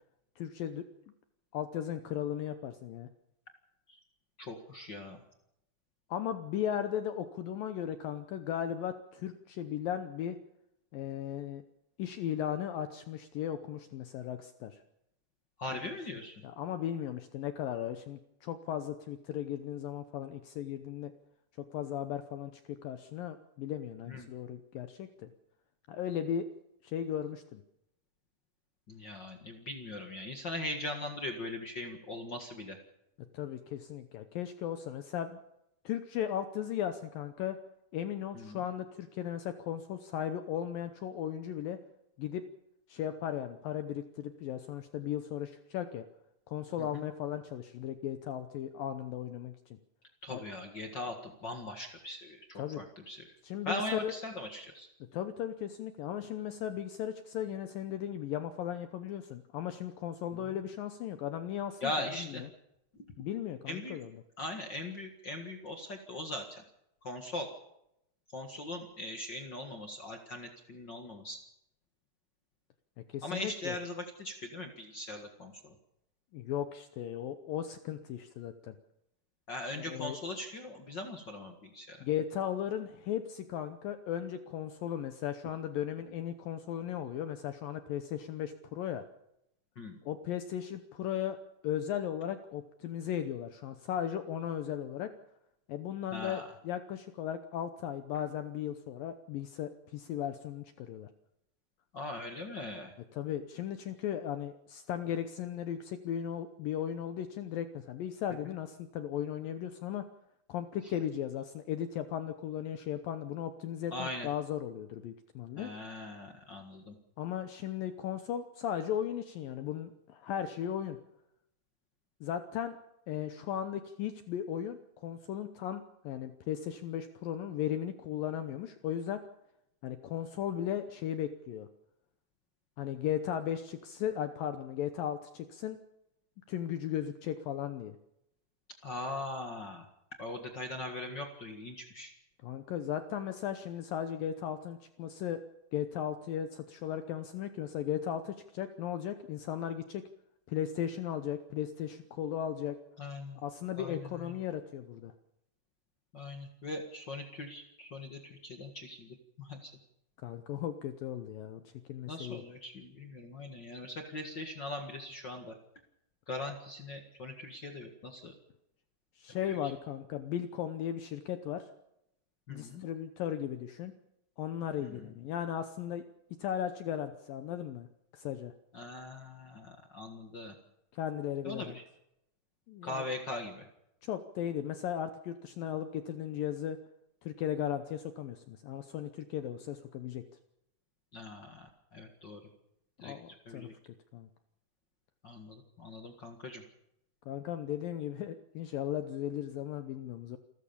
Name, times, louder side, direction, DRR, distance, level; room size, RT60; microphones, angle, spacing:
voice 1, 0.4-0.9 1.5-3.1 6.1-10.4 10.9-11.6 12.0-14.8 15.7-21.1 21.6-25.3 25.9-26.5 26.8-27.6 33.3-35.4 35.9-37.6 37.9-41.8 42.2-42.4 42.9-46.0 46.5-49.8 50.3-50.4 52.5-52.8 53.4-54.1 55.1-62.5 63.2-64.2 73.1-73.8 76.3-78.8 79.7-80.2 82.0-89.1 90.1-91.4 91.6-95.1 95.7-101.1 103.1-110.1 110.5-115.7 117.2-121.0 122.2-122.8 123.1-129.2 129.8-131.7 132.8-135.8 136.5-138.0 142.4-145.4 145.7-150.0 150.5-152.8 153.4-155.1 160.2-162.4 169.2-171.7 172.5-173.9 174.4-176.0 176.4-177.9 178.1-178.5 180.9-181.8 182.7-183.1 184.0-186.8 187.2-190.2 193.0-193.7 194.1-194.3 197.3-200.4, left 10 dB, 75° left, 10 dB, 2.2 m, -36 dB
voice 2, 4.4-5.2 15.6-16.3 24.1-24.2 28.9-32.8 50.2-53.2 53.6-54.9 61.8-62.4 63.7-64.0 64.4-66.4 67.0-67.5 68.3-71.4 73.2-75.5 79.5-82.0 89.8-89.9 96.1-96.4 101.9-102.9 113.9-114.3 115.6-116.9 138.8-139.8 140.2-142.1 153.0-153.4 153.8-153.9 156.1-159.1 159.4-159.7 162.1-165.5 166.3-168.3 172.5-172.8 174.8-174.9 178.7-180.5 181.4-181.8 182.8-183.5 191.1-191.7 191.9-192.4 193.0-193.1 193.5-193.7 195.2-196.6, left 2 dB, 55° left, 5 dB, 1.2 m, -40 dB
28.5 x 13.5 x 7.0 m, 0.81 s
omnidirectional pair, 5.0 m